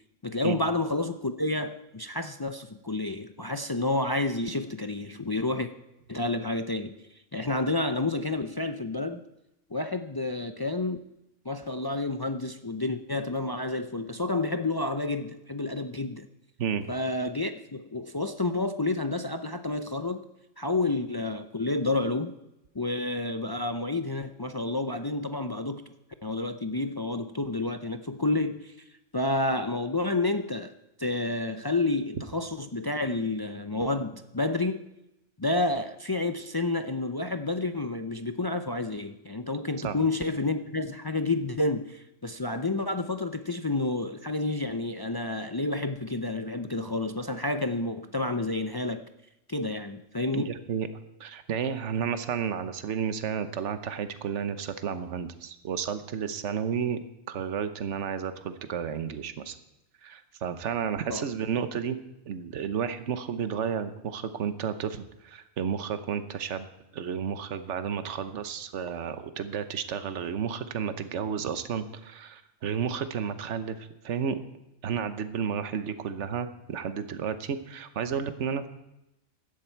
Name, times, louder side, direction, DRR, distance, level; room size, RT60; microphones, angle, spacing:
voice 1, 0.2-5.7 6.1-6.9 7.3-9.2 9.7-11.0 11.5-16.3 16.9-20.2 20.6-22.3 22.7-25.8 26.2-28.7 29.1-30.7 31.0-34.8 35.4-49.0 49.5-50.5 61.1-61.2, left 2 dB, 35° left, 8 dB, 0.3 m, -29 dB
voice 2, 50.3-50.9 51.2-57.0 57.3-59.5 60.0-62.0 62.3-66.7 66.9-74.4 74.8-78.7, right 7 dB, 65° right, 11 dB, 1.2 m, -32 dB
16.5 x 12.0 x 4.5 m, 0.91 s
omnidirectional pair, 1.3 m